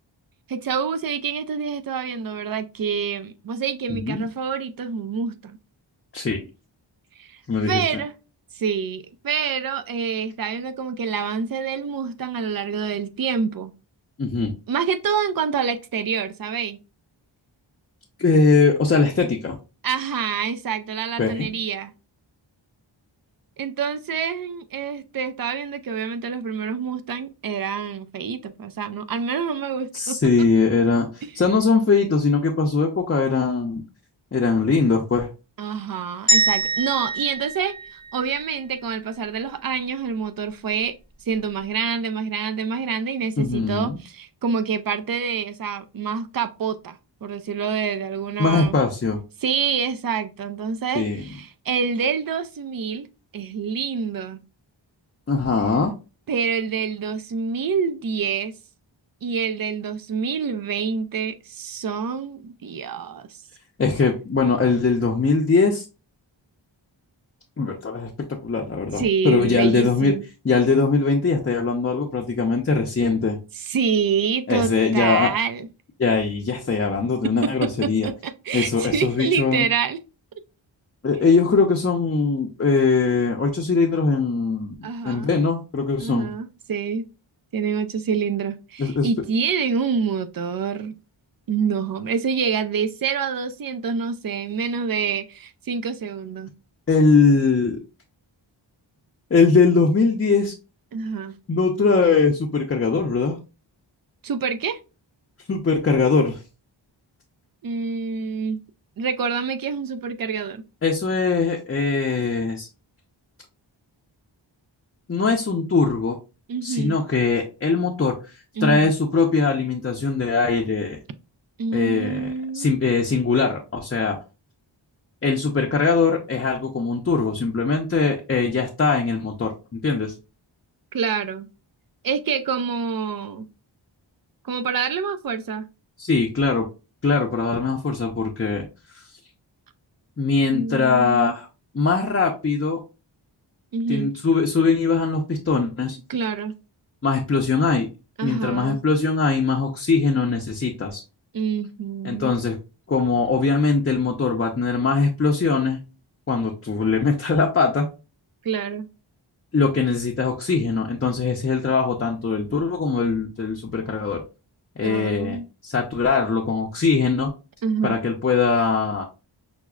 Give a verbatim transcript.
Hexau, vos sabés que en estos días estaba viendo, ¿verdad? Que vos sabés que mi carro Ujú. favorito es un Mustang. Sí, me Pero, dijiste. sí, pero eh, estaba viendo como que el avance del Mustang a lo largo del tiempo. Ujú. Más que todo en cuanto al exterior, ¿sabéis? Eh, o sea, la estética. Ajá, exacto, la Ok. latonería. Entonces, este, estaba viendo que obviamente los primeros Mustang eran feitos, pues, o sea, no, al menos no me gustó. Sí, era. O sea, no son feitos, sino que para su época eran, eran lindos, pues. Ajá, exacto. No, y entonces, obviamente, con el pasar de los años, el motor fue siendo más grande, más grande, más grande y necesitó Ujú. como que parte de, o sea, más capota, por decirlo de, de Más alguna... espacio. Sí, exacto. Entonces, Sí. el del dos mil es lindo, Ajá. pero el del dos mil diez y el del dos mil veinte son Dios. Es que, bueno, el del dos mil diez en verdad es espectacular, la verdad. Pero Sí, ya el de dos bellísimo. mil ya el de dos mil veinte ya estoy hablando de algo prácticamente reciente. Sí, Ese ya, total. ya ahí ya estoy hablando de una grosería. Eso, esos Sí, bichos, literal. eh, ellos creo que son eh, ocho cilindros en, en Ajá, V, ¿no? Creo que son. ajá, sí. Tienen ocho cilindros. Es- Y es- tienen un motor. No, hombre, eso llega de cero a doscientos no sé, en menos de cinco segundos. el, el del dos mil diez Ajá. no trae supercargador, ¿verdad? ¿Súper qué? Supercargador. Mm, recuérdame que es un supercargador. Eso es, es- no es un turbo, Ujú, sino que el motor trae ujú, su propia alimentación de aire eh, mm, sin- eh, singular. O sea, el supercargador es algo como un turbo, simplemente eh, ya está en el motor, ¿entiendes? claro. Es que como, como para darle más fuerza. Sí, claro, claro, para dar más fuerza, porque Mm, mientras más rápido ujú, tien- sube- suben y bajan los pistones, claro. más explosión hay. Mientras más Ajá. explosión hay, más oxígeno necesitas. Ujú, Entonces, como obviamente el motor va a tener más explosiones, cuando tú le metas la pata, claro. lo que necesita es oxígeno. Entonces, ese es el trabajo tanto del turbo como del, del supercargador. Ah, Eh, saturarlo con oxígeno para ajá. que él pueda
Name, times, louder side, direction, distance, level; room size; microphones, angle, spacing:
voice 1, 0.5-5.6 7.2-8.1 8.5-13.7 14.7-16.8 19.8-21.9 23.6-30.2 31.2-31.3 35.6-40.9 41.3-48.8 49.4-53.1 53.3-54.4 56.3-58.5 59.2-63.3 69.0-70.2 73.6-75.7 77.2-80.0 84.8-85.3 86.0-87.1 87.5-90.9 91.5-96.5 100.9-101.4 104.2-104.8 107.6-108.6 109.0-110.6 116.5-117.0 118.6-118.9 121.6-122.8 130.9-131.5 132.0-133.5 134.4-135.7 140.5-141.4 143.7-144.1 146.1-146.5 148.2-148.8 151.3-152.3 158.4-158.9 164.8-165.5 167.6-168.0, right 6 dB, 50° right, 0.5 m, -26 dB
voice 2, 3.9-4.3 6.1-6.4 7.5-8.0 14.2-14.5 18.2-19.6 21.2-21.5 29.9-33.8 34.3-35.3 43.4-44.0 48.4-49.2 50.9-51.2 55.3-55.9 63.8-65.9 67.6-68.1 68.4-70.1 70.4-73.4 74.5-75.3 76.0-78.1 78.5-79.7 81.0-86.3 88.8-89.1 96.9-97.8 99.3-100.5 101.5-103.4 105.5-106.4 110.8-112.7 115.1-116.2 116.6-118.3 118.6-121.0 121.7-124.2 125.2-130.1 136.0-136.7 137.0-138.7 138.9-139.1 140.2-141.5 141.7-142.8 143.9-146.0 147.0-147.9 148.2-151.0 152.0-152.6 152.9-155.8 156.3-157.9 159.5-164.2 164.8-165.4 165.6-167.3 167.8-169.0, left 4 dB, 30° left, 0.5 m, -21 dB
sound 1, 36.3-38.5, right 2 dB, 10° right, 0.9 m, -23 dB
5.8 x 2.1 x 2.3 m
wide cardioid pair, 60°, 47 cm